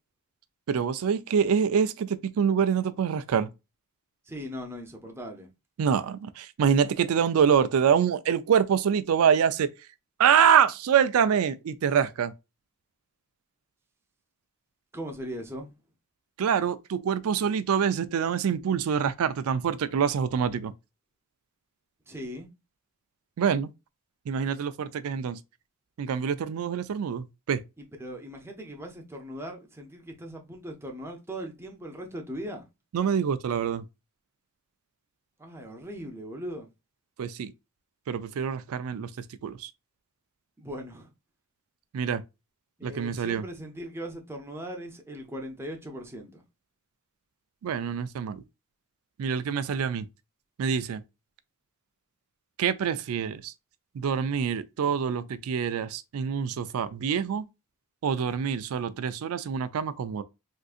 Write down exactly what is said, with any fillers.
Pero vos sabéis que es, es que te pica un lugar y no te puedes rascar. Sí, no, no, insoportable. No, no. Imagínate que te da un dolor, te da un... El cuerpo solito va y hace... ¡Ah! ¡Suéltame! Y te rasca. ¿Cómo sería eso? Claro, tu cuerpo solito a veces te da ese impulso de rascarte tan fuerte que lo haces automático. Sí. Bueno, imagínate lo fuerte que es entonces. En cambio, el estornudo es el estornudo. P. Y pero imagínate que vas a estornudar, sentir que estás a punto de estornudar todo el tiempo el resto de tu vida. No me disgusta, la verdad. Ay, horrible, boludo. Pues sí, pero prefiero rascarme los testículos. Bueno, Mira, la que me eh, salió. siempre sentir que vas a estornudar es el cuarenta y ocho por ciento. Bueno, no está mal. Mira el que me salió a mí. Me dice, ¿qué prefieres? ¿Dormir todo lo que quieras en un sofá viejo o dormir solo tres horas en una cama cómoda?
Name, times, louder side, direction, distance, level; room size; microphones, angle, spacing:
voice 1, 0.7-3.5 5.8-9.7 10.2-12.3 16.4-20.7 23.4-23.7 24.3-25.4 26.0-27.6 32.9-33.8 37.2-37.5 38.1-39.7 41.9-42.2 42.8-43.4 47.6-48.4 49.2-50.1 50.6-51.0 52.6-53.5 53.9-57.5 58.0-60.2, right 7 dB, 70° right, 0.4 m, -25 dB
voice 2, 4.3-5.5 14.9-15.7 22.1-22.5 28.0-32.6 35.4-36.7 40.6-41.1 42.8-46.4, equal, 10° right, 0.7 m, -39 dB
3.6 x 2.6 x 2.4 m
head